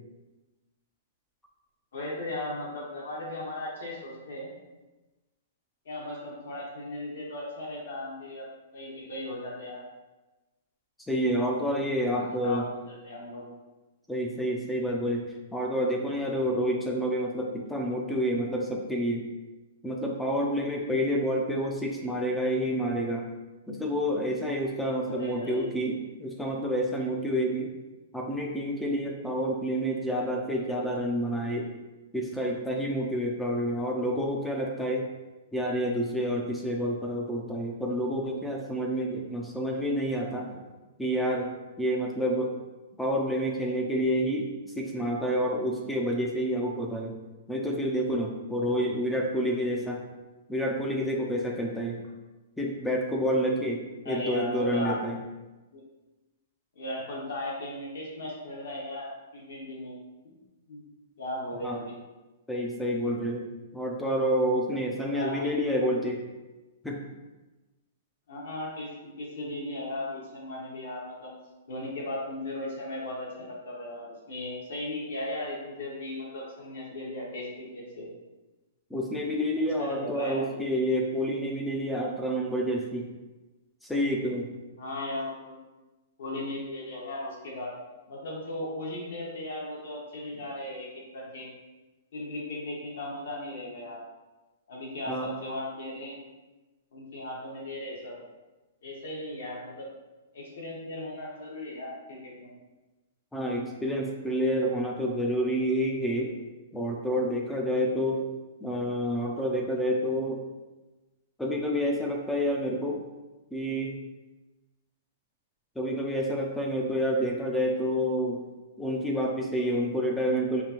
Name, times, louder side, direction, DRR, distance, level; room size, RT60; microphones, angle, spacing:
voice 1, 1.9-4.5 5.8-8.5 8.7-9.8 12.1-13.4 25.1-25.7 54.0-55.0 55.7-55.8 56.7-59.9 60.2-60.3 60.7-60.8 61.2-61.9 65.1-65.5 68.3-71.3 71.7-78.1 79.8-80.6 84.8-85.6 86.2-87.7 88.1-90.9 91.1-91.5 92.1-94.0 94.7-96.2 96.9-98.2 98.8-99.9 100.3-102.5, left 1 dB, 70° left, -4 dB, 1.4 m, -37 dB
voice 2, 11.1-12.7 14.1-19.3 19.8-23.3 23.7-27.7 28.1-31.7 32.1-35.1 35.5-40.7 41.0-42.5 43.0-47.2 47.5-50.1 50.5-52.0 52.6-55.2 61.6-61.8 62.5-66.3 66.8-67.0 78.9-83.1 83.8-84.5 95.1-95.3 103.3-106.4 106.7-108.3 108.6-110.4 111.4-113.0 113.5-114.0 115.8-118.4 118.8-120.6, equal, 5° left, 0 dB, 0.3 m, -29 dB
4.9 x 2.7 x 2.9 m, 1.1 s
hypercardioid pair, 170°, 0 cm